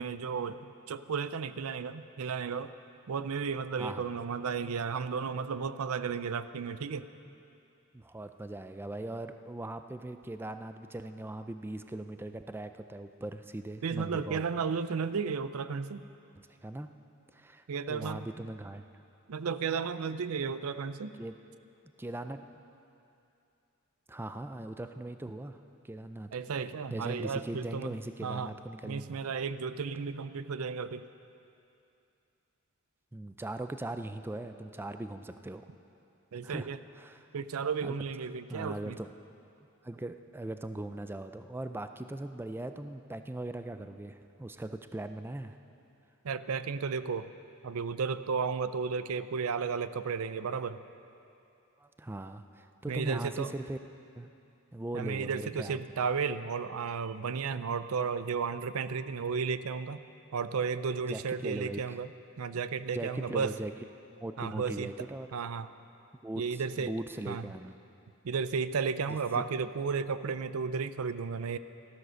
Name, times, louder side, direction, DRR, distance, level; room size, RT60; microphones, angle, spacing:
voice 1, 0.0-2.7 3.1-7.1 13.8-16.0 17.7-18.3 19.3-21.1 26.3-27.9 28.2-28.5 28.8-31.1 36.3-36.8 37.3-39.0 46.2-47.3 47.6-50.8 52.9-53.5 54.9-60.0 60.3-62.1 62.4-63.6 64.4-64.9 65.3-65.7 66.4-66.9 67.3-67.4 68.2-71.6, right 5 dB, 80° right, 13 dB, 0.5 m, -33 dB
voice 2, 7.9-14.4 16.6-16.9 17.3-18.8 21.2-21.4 22.0-22.4 24.1-25.6 25.8-26.3 26.9-29.2 33.1-35.7 36.4-36.7 37.0-37.3 37.8-37.9 38.5-39.1 39.8-45.6 51.8-53.8 54.2-54.3 54.7-55.8 61.1-62.0 62.9-63.7 64.1-65.3 66.2-67.8 69.1-69.4, right 1 dB, 10° right, 9 dB, 0.4 m, -40 dB
14.0 x 12.0 x 6.4 m, 2.7 s
head